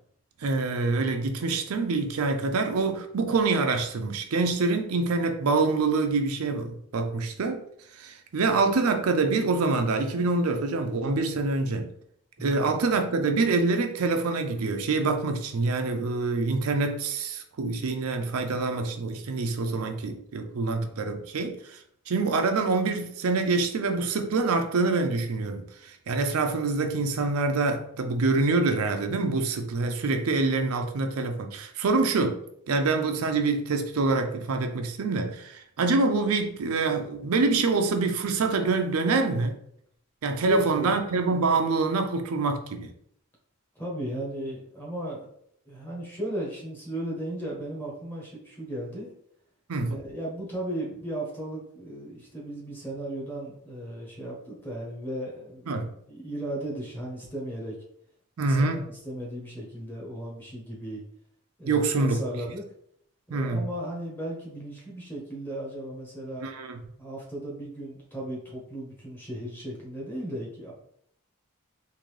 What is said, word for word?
Ee, öyle gitmiştim bir iki ay kadar. O bu konuyu araştırmış. Gençlerin internet bağımlılığı gibi bir şeye bakmıştı. Ve altı dakikada bir, o zaman daha iki bin on dört hocam, bu on bir sene önce. E, altı dakikada bir elleri telefona gidiyor. Şeye bakmak için, yani e, internet şeyinden faydalanmak için, o işte neyse o zamanki kullandıkları şey. Şimdi bu aradan on bir sene geçti ve bu sıklığın arttığını ben düşünüyorum. Yani etrafınızdaki insanlarda da bu görünüyordur herhalde, değil mi? Bu sıklığı, sürekli ellerinin altında telefon. Sorum şu, yani ben bu sadece bir tespit olarak ifade etmek istedim de. Acaba bu bir e, böyle bir şey olsa bir fırsata dö- döner mi? Yani telefondan, telefon bağımlılığından kurtulmak gibi. Tabii yani, ama hani şöyle, şimdi siz öyle deyince benim aklıma şu, şu geldi. Hı. E, ya bu tabii bir haftalık, e, işte biz bir senaryodan e, şey yaptık da yani, ve Hı. irade dışı, hani istemeyerek, Hı hı. insanın istemediği bir şekilde olan bir şey gibi e, Yoksunluk bir şey. tasarladık. Hı. E, ama hani belki bilinçli bir şekilde acaba, Hı. mesela haftada bir gün, tabii toplu bütün şehir şeklinde değil de ki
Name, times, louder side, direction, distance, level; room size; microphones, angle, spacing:
voice 1, 0.4-7.6 8.0-11.9 12.4-21.8 22.1-32.4 32.7-39.6 40.2-42.9 49.7-50.0 55.7-55.9 58.4-58.9 61.7-62.2 63.3-63.7 66.4-66.8, right 3 dB, 85° right, 0.5 m, -26 dB
voice 2, 12.4-12.8 40.4-40.9 43.7-45.3 45.7-49.1 49.9-57.7 58.4-61.0 61.6-62.6 63.3-66.5 67.0-70.7, right 1 dB, 10° left, 1.1 m, -36 dB
3.8 x 2.6 x 3.2 m
head